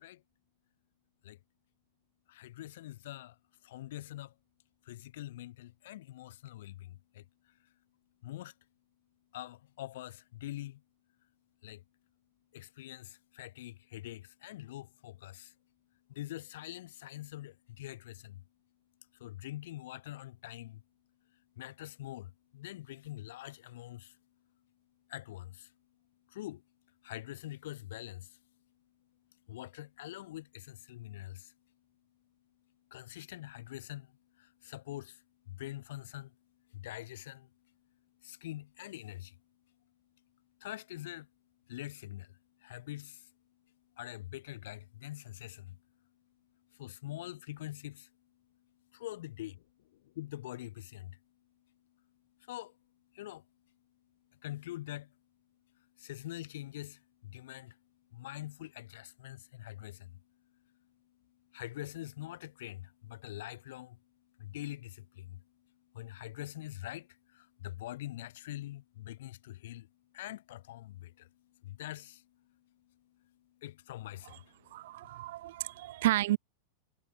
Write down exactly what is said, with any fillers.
right? Like hydration is the foundation of physical, mental, and emotional well-being. Like most of, of us daily like experience fatigue, headaches, and low focus. These are silent signs of dehydration. So drinking water on time matters more than drinking large amounts at once. True, hydration requires balance, water along with essential minerals. Consistent hydration supports brain function, digestion, skin, and energy. Thirst is a late signal. Habits are a better guide than sensation. So, small frequent sips throughout the day keep the body efficient. So, you know, I conclude that seasonal changes demand mindful adjustments in hydration. Hydration is not a trend, but a lifelong daily discipline. When hydration is right, the body naturally begins to heal and perform better. So that's it from my side. Thank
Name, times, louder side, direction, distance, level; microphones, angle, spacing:
voice 1, 2.3-3.4 3.6-4.3 4.8-7.2 8.2-8.5 9.3-10.8 11.6-11.8 12.5-15.5 16.1-18.4 19.1-20.8 21.6-24.2 25.1-25.7 26.3-26.6 27.0-28.4 29.5-31.5 32.9-36.4 36.7-37.5 38.2-39.4 40.6-41.3 41.7-43.3 44.0-45.8 46.7-48.1 48.9-51.2 52.4-52.8 53.1-53.5 54.4-55.2 56.0-57.8 58.1-60.2 60.6-60.8 61.5-64.0 64.3-69.9 70.1-75.9, left 15 dB, 55° left, 2.8 m, -45 dB
voice 2, 74.7-76.4, right 15 dB, 55° right, 0.4 m, -31 dB
figure-of-eight pair, 90°, 0 cm